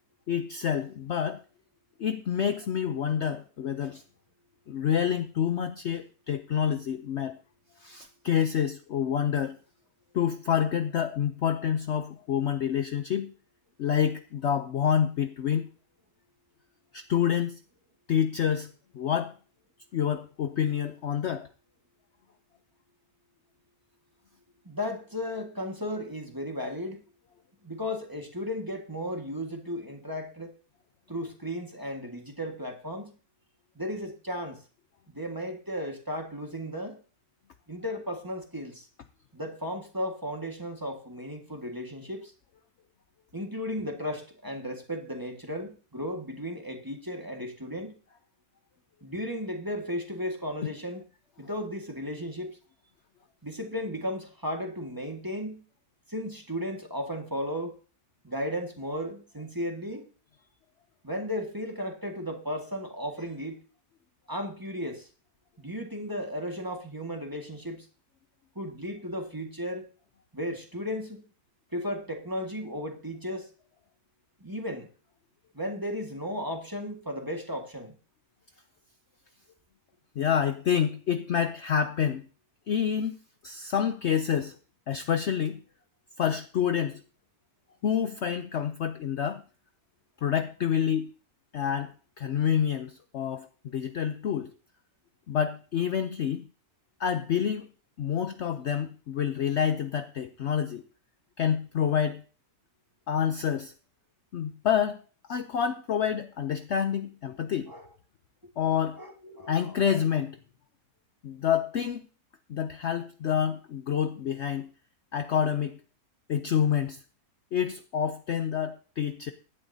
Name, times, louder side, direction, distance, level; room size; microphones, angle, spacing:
voice 1, 0.3-1.4 2.0-4.0 4.7-7.4 7.8-9.6 10.1-13.3 13.8-15.7 16.9-17.6 18.1-19.4 19.9-21.5 80.2-82.3 82.7-83.1 83.4-84.5 84.9-85.6 86.2-87.0 87.8-89.4 90.2-91.1 91.5-94.5 95.3-96.4 97.0-97.7 98.0-100.8 101.4-102.2 103.1-103.7 104.3-105.0 105.3-107.7 108.6-109.0 109.5-110.4 111.2-112.1 112.5-114.7 115.1-115.7 116.3-117.0 117.5-119.3, left 8 dB, 60° left, 0.8 m, -28 dB
voice 2, 24.6-27.0 27.6-30.5 31.1-33.1 33.7-34.6 35.1-37.0 37.7-38.9 39.3-42.3 43.3-48.0 49.0-51.0 51.4-52.6 53.4-55.6 56.1-57.8 58.2-60.1 61.0-63.6 64.3-65.1 65.6-67.9 68.5-69.9 70.3-71.2 71.7-73.5 74.4-74.9 75.5-77.9 107.7-108.0 109.0-110.0, equal, 15° right, 1.6 m, -35 dB
16.0 x 11.0 x 2.7 m
omnidirectional pair, 1.6 m